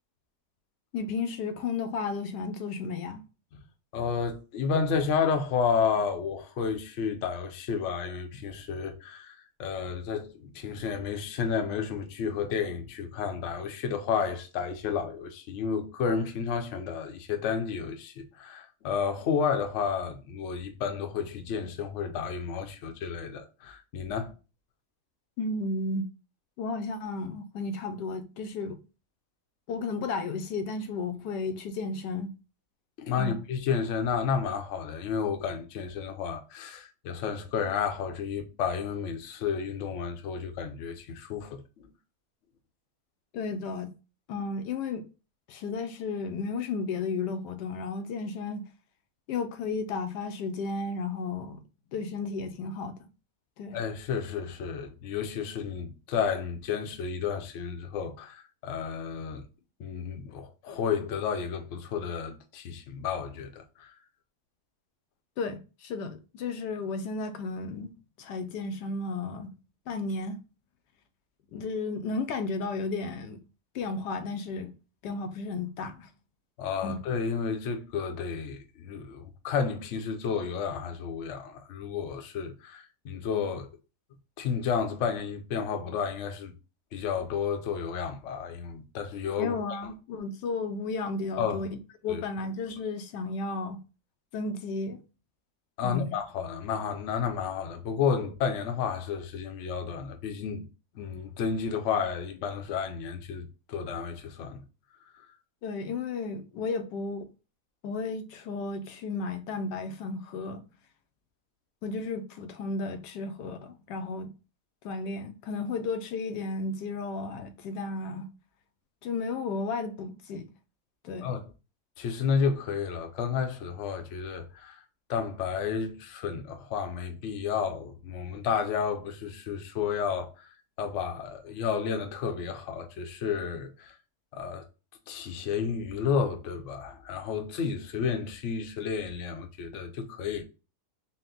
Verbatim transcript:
你平时空的话都喜欢做什么呀？呃，一般在家的话，我会去打游戏吧，因为平时，呃，在平时也没，现在没有什么剧和电影去看。打游戏的话，也是打一些老游戏，因为我个人平常喜欢打一些单机游戏。呃，户外的话，我一般都会去健身或者打羽毛球之类的。你呢？嗯，我好像和你差不多，就是我可能不打游戏，但是我会去健身。那你嗯，去健身，那那蛮好的，因为我感觉健身的话，也算是个人爱好之一吧，因为每次运动完之后就感觉挺舒服的。对的，嗯，因为实在是没有什么别的娱乐活动，然后健身又可以打发时间，然后对身体也挺好的。对。哎，是是是，尤其是你在你坚持一段时间之后，呃，嗯，会得到一个不错的体型吧，我觉得。对，是的，就是我现在可能才健身了半年，就是能感觉到有点变化，但是变化不是很大。啊，嗯。对，因为这个得呃看你平时做有氧还是无氧了。如果是你做，听你这样子半年变化不大，应该是比较多做有氧吧，因为但是没有有啊，我做无氧比较多，哦，因为我对。本来就是想要增肌。啊，那蛮嗯。好的，蛮好，那那蛮好的。不过半年的话还是时间比较短的，毕竟，嗯，增肌的话一般都是按年去做单位去算的。对，因为我也不不会说去买蛋白粉喝，我就是普通的吃喝，然后锻炼，可能会多吃一点鸡肉啊、鸡蛋啊，就没有额外的补剂。对。哦，其实那就可以了。刚开始的话，我觉得蛋白粉的话没必要。我们大家又不是是说要要把要练得特别好，只是呃体闲于娱乐，对吧？然后自己随便吃一吃，练一练，我觉得就可以。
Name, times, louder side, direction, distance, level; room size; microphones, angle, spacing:
voice 1, 0.9-3.2 25.4-26.1 26.6-28.8 29.7-32.3 33.2-33.4 43.3-43.9 44.3-45.1 45.5-48.6 49.3-51.6 51.9-53.0 53.6-53.8 65.4-67.9 68.2-69.5 69.9-70.4 71.5-73.4 73.7-74.7 75.0-76.1 76.8-77.0 89.4-91.7 92.0-93.8 94.3-95.0 95.8-96.2 105.6-107.3 107.8-110.6 111.8-114.3 114.8-118.3 119.0-120.5 121.0-121.4, left 3 dB, 90° left, 1.2 m, -33 dB
voice 2, 3.9-9.3 9.6-24.3 33.0-41.9 53.7-59.5 59.8-63.9 76.6-83.7 84.4-86.5 86.9-89.5 91.4-91.6 92.1-92.2 95.8-100.7 100.9-104.6 121.2-121.5 122.0-124.8 125.1-130.5 130.8-133.9 134.3-134.6 135.1-140.4, left 6 dB, 60° left, 0.8 m, -31 dB
4.1 x 2.1 x 3.7 m
omnidirectional pair, 1.7 m